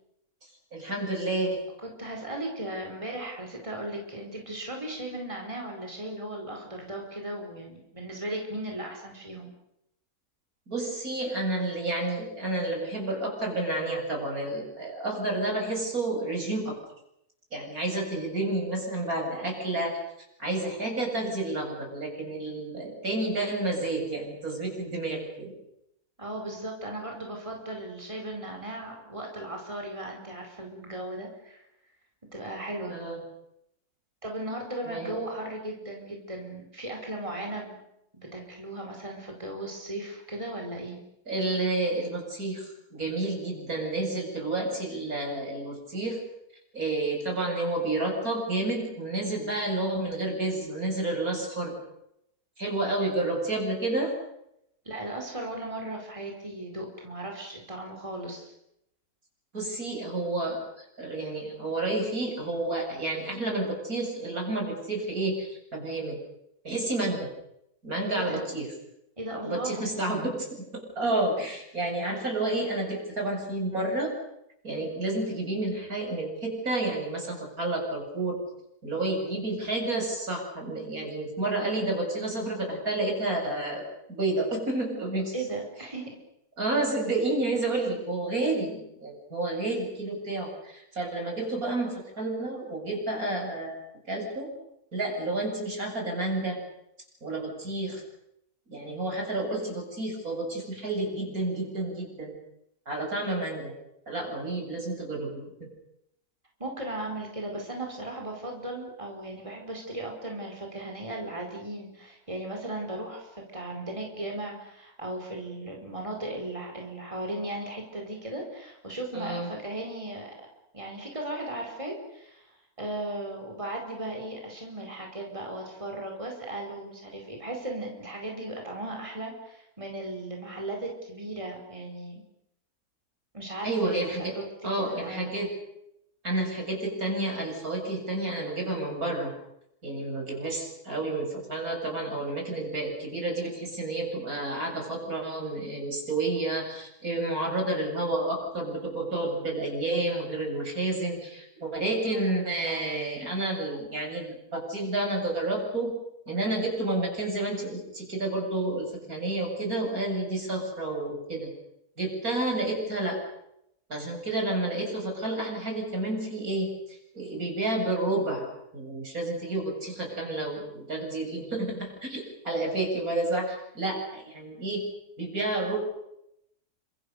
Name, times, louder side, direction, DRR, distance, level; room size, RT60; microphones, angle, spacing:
voice 1, 0.7-1.6 10.7-16.8 17.5-19.9 20.4-25.5 32.9-33.2 34.9-35.2 41.3-46.2 46.7-51.7 52.6-54.1 59.5-60.6 61.0-66.2 66.6-67.3 67.8-68.7 69.4-70.5 70.7-74.1 74.6-78.4 78.8-83.8 84.1-85.4 86.6-93.8 94.1-94.5 94.9-96.6 97.2-98.0 98.7-102.3 102.9-103.7 104.1-105.7 119.1-119.5 133.6-134.3 134.6-135.5 136.2-139.3 139.8-155.9 156.3-161.5 162.0-163.2 163.9-166.7 167.1-168.5 168.7-174.8 175.2-175.8, right 2 dB, 65° right, 2 dB, 7.8 m, -30 dB
voice 2, 1.8-9.5 26.2-31.6 32.3-33.0 34.2-37.8 38.1-41.0 54.8-58.5 68.1-68.4 69.2-69.8 85.3-86.1 106.6-120.3 120.7-132.2 133.3-134.4 134.9-135.3, right 1 dB, 20° right, 1 dB, 5.0 m, -36 dB
29.5 x 26.5 x 6.7 m, 0.81 s
omnidirectional pair, 1.6 m